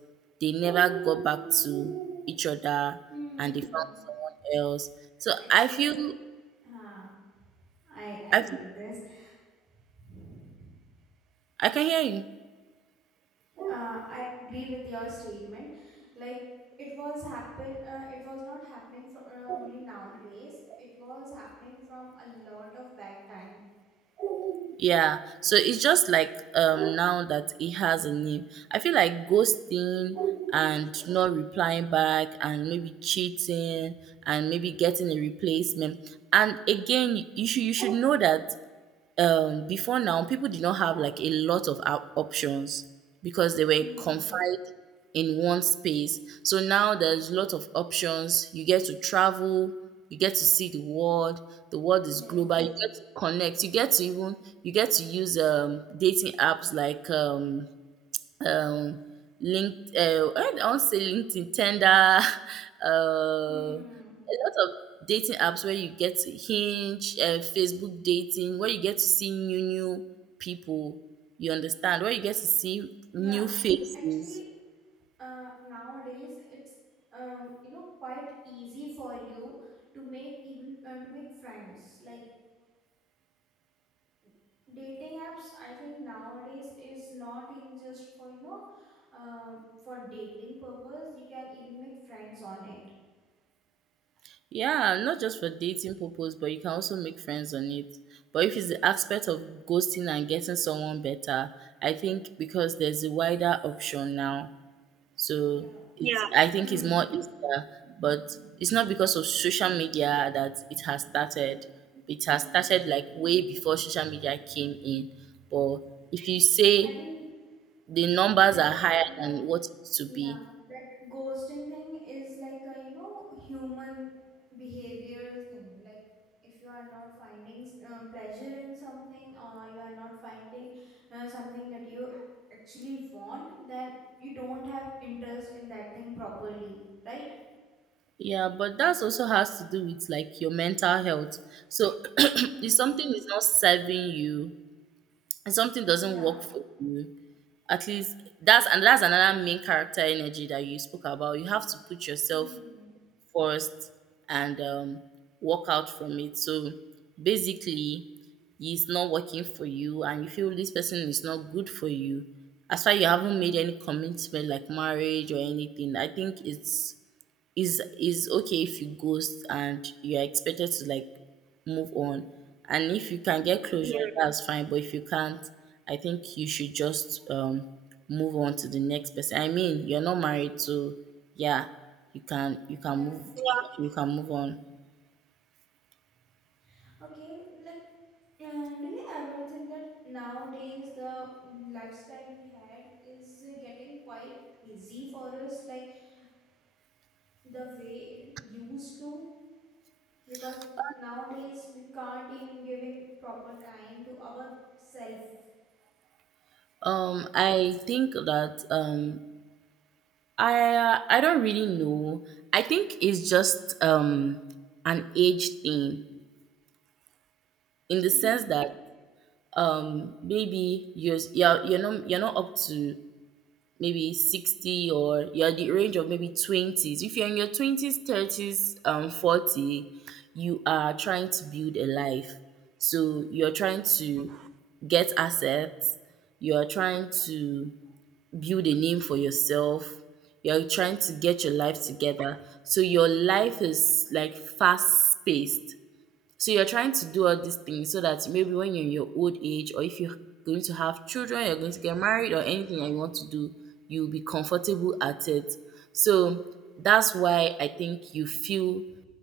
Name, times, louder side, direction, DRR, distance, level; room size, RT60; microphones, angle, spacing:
voice 1, 0.4-3.0 3.4-4.9 5.2-6.1 8.3-8.5 11.6-12.3 13.6-13.7 19.5-19.7 24.2-33.9 34.3-38.4 39.2-42.8 43.2-44.6 45.1-49.7 50.1-51.4 51.7-52.9 53.2-54.4 54.6-57.7 58.4-59.0 59.4-63.8 64.3-64.7 65.1-70.0 70.4-71.0 71.4-74.3 94.5-97.8 98.3-101.5 101.8-104.5 105.2-105.7 106.0-107.7 108.0-111.7 112.1-115.1 115.5-115.8 116.1-116.9 117.9-120.4 138.2-144.5 145.5-147.1 147.7-148.1 148.4-152.5 153.3-153.7 154.3-155.0 155.4-156.8 157.2-158.0 158.6-162.2 162.7-166.9 167.6-171.1 171.7-172.3 172.7-175.4 175.9-177.6 178.1-180.9 181.4-181.7 182.3-184.6 200.8-200.9 206.8-209.2 210.4-212.2 212.5-214.4 214.8-216.0 217.9-218.7 219.5-223.0 223.8-228.6 228.8-232.3 232.8-234.5 234.8-235.7 236.4-237.7 238.3-239.9 240.4-242.4 242.7-245.6 246.4-250.2 250.5-253.5 253.9-255.5 255.9-256.4 256.8-258.8, right 10 dB, 45° right, 17 dB, 0.4 m, -27 dB
voice 2, 3.1-4.1 5.2-6.0 6.6-7.2 7.8-9.4 10.0-10.7 13.7-16.4 16.8-23.6 43.8-44.3 52.1-52.5 63.5-64.2 73.2-73.5 74.1-74.4 75.2-76.6 77.1-82.2 84.7-92.8 105.5-105.8 106.6-107.0 116.8-117.3 118.4-118.6 119.1-119.3 120.1-124.1 124.5-126.0 126.4-132.2 132.5-133.9 134.2-137.2 142.4-143.0 146.0-146.4 152.3-152.9 173.3-173.8 182.8-183.1 186.6-187.8 188.4-194.3 194.6-196.3 197.4-199.2 200.3-200.7 200.9-204.5 204.9-205.2 218.1-218.6, right 1 dB, 25° right, -8 dB, 3.4 m, -42 dB
10.5 x 8.3 x 5.5 m, 1.4 s
cardioid pair, 155°, 0 cm